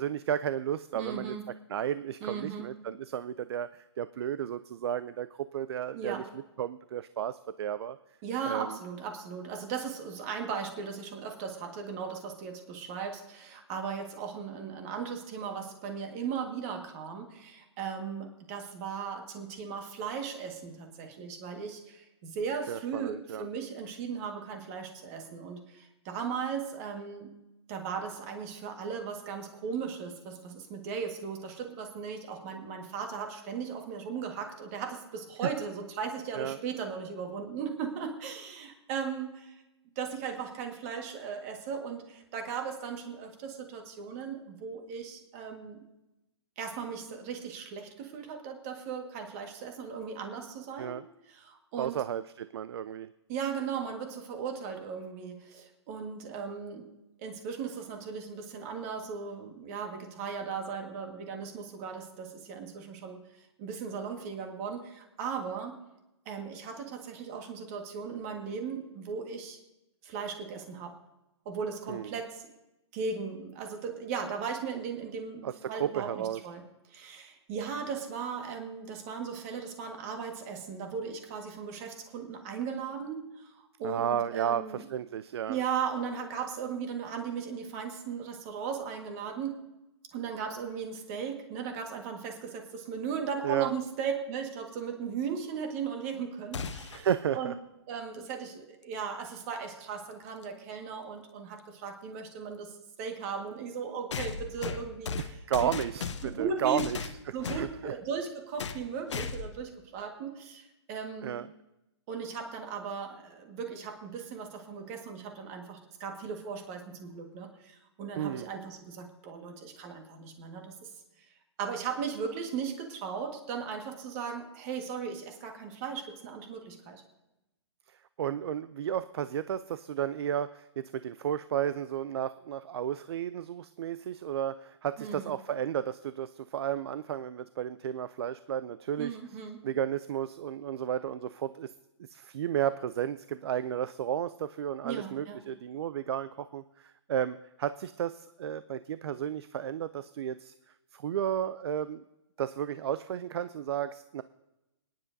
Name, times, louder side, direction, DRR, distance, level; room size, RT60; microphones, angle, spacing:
voice 1, 0.0-1.4 1.7-6.2 6.6-8.0 8.5-8.8 22.7-23.5 36.4-36.6 50.8-51.0 51.8-53.1 71.9-72.1 75.4-76.4 83.8-85.6 93.4-93.7 96.9-97.5 105.2-107.1 107.4-107.9 111.2-111.5 118.2-118.5 128.2-139.2 139.6-141.7 142.0-150.5 150.9-152.0 152.4-154.2, right 10 dB, 60° right, 15 dB, 0.4 m, -33 dB
voice 2, 0.9-1.4 2.2-2.7 5.9-6.2 8.2-27.3 27.7-39.6 39.9-45.8 46.6-51.0 51.2-52.0 53.3-56.9 57.2-65.8 66.2-69.6 70.0-70.9 71.4-72.4 72.9-84.8 85.5-89.5 90.1-97.1 97.3-97.5 97.9-105.7 106.2-106.9 107.3-111.5 112.1-120.9 121.6-127.0 135.0-135.3 139.0-139.7 144.8-145.4, right 6 dB, 30° right, 4 dB, 1.6 m, -37 dB
sound 1, 96.5-97.1 99.2-99.3 100.4-100.5 104.1-106.4 106.8-107.7 108.6-108.8 109.1-109.6, left 5 dB, 80° left, 0.9 m, -36 dB
27.0 x 10.0 x 2.7 m, 0.95 s
hypercardioid pair, 160°, 15 cm